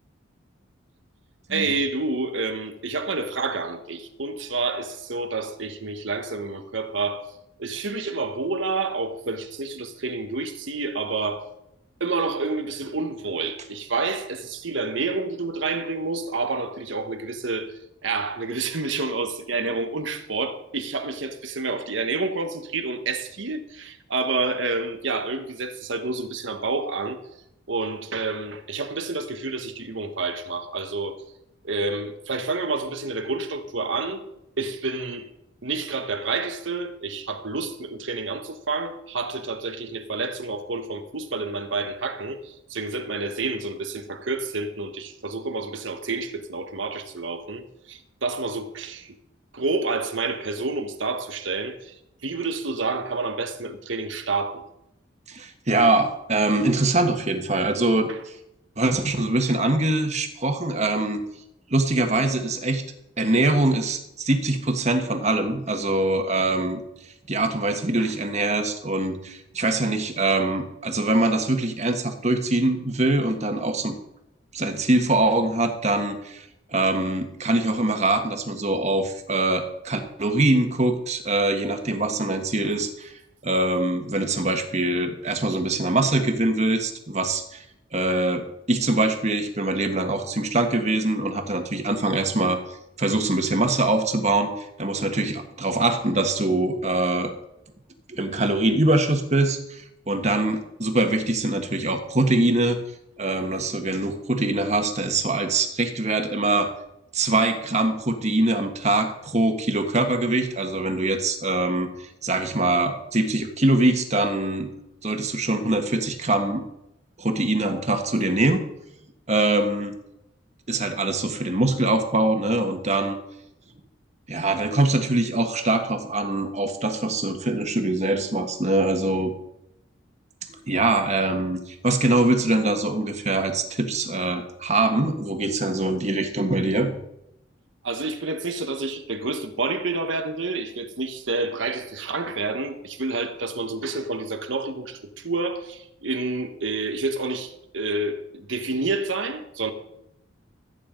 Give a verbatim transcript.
Hey du, ähm, ich habe mal eine Frage an dich. Und zwar ist es so, dass ich mich langsam in meinem Körper, ich fühle mich immer wohler, auch wenn ich jetzt nicht so das Training durchziehe, aber immer noch irgendwie ein bisschen unwohl. Ich weiß, es ist viel Ernährung, die du mit reinbringen musst, aber natürlich auch eine gewisse, ja, eine gewisse Mischung aus Ernährung und Sport. Ich habe mich jetzt ein bisschen mehr auf die Ernährung konzentriert und esse viel, aber ähm, ja, irgendwie setzt es halt nur so ein bisschen am Bauch an. Und ähm, ich habe ein bisschen das Gefühl, dass ich die Übung falsch mache. Also ähm, vielleicht fangen wir mal so ein bisschen in der Grundstruktur an. Ich bin nicht gerade der breiteste. Ich habe Lust, mit dem Training anzufangen. Hatte tatsächlich eine Verletzung aufgrund vom Fußball in meinen beiden Hacken. Deswegen sind meine Sehnen so ein bisschen verkürzt hinten und ich versuche immer so ein bisschen auf Zehenspitzen automatisch zu laufen. Das mal so grob als meine Person, um es darzustellen. Wie würdest du sagen, kann man am besten mit dem Training starten? Ja, ähm, interessant auf jeden Fall. Also, du hast es schon so ein bisschen angesprochen. Ähm, lustigerweise ist echt, Ernährung ist siebzig Prozent von allem. Also, ähm, die Art und Weise, wie du dich ernährst. Und ich weiß ja nicht, ähm, also wenn man das wirklich ernsthaft durchziehen will und dann auch so sein Ziel vor Augen hat, dann ähm, kann ich auch immer raten, dass man so auf äh, Kalorien guckt, äh, je nachdem, was dann dein Ziel ist. Ähm, wenn du zum Beispiel erstmal so ein bisschen an Masse gewinnen willst, was äh, ich zum Beispiel, ich bin mein Leben lang auch ziemlich schlank gewesen und habe dann natürlich Anfang erstmal versucht, so ein bisschen Masse aufzubauen. Da musst du natürlich darauf achten, dass du äh, im Kalorienüberschuss bist. Und dann super wichtig sind natürlich auch Proteine, ähm, dass du genug Proteine hast. Da ist so als Richtwert immer zwei Gramm Proteine am Tag pro Kilo Körpergewicht. Also wenn du jetzt, ähm, sage ich mal, siebzig Kilo wiegst, dann solltest du schon hundertvierzig Gramm Proteine am Tag zu dir nehmen. Ähm, ist halt alles so für den Muskelaufbau, ne? Und dann ja, dann kommt es natürlich auch stark drauf an, auf das, was du im Fitnessstudio selbst machst. Ne? Also, ja, ähm, was genau willst du denn da so ungefähr als Tipps äh, haben? Wo geht's denn so in die Richtung bei dir? Also ich bin jetzt nicht so, dass ich der größte Bodybuilder werden will. Ich will jetzt nicht der breiteste Schrank werden. Ich will halt, dass man so ein bisschen von dieser knochigen Struktur in, äh, ich will jetzt auch nicht äh, definiert sein, sondern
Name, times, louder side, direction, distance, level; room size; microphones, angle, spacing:
voice 1, 1.5-7.3 7.6-11.5 12.0-27.2 27.7-31.2 31.6-34.2 34.6-35.3 35.6-49.2 49.5-54.6 58.1-58.2 68.0-68.1 85.5-85.6 137.8-149.7, right 3 dB, 75° right, 1.3 m, -29 dB
voice 2, 55.3-58.3 58.8-61.2 61.7-62.8 63.2-66.8 67.3-73.9 74.5-76.5 76.7-83.1 83.4-87.6 87.9-92.6 93.0-97.3 98.1-102.8 103.2-106.7 107.1-114.7 115.0-116.6 117.2-118.6 119.3-120.0 120.7-123.2 124.3-129.3 130.7-137.0, right 2 dB, 35° right, 1.6 m, -23 dB
14.5 x 9.4 x 5.2 m
head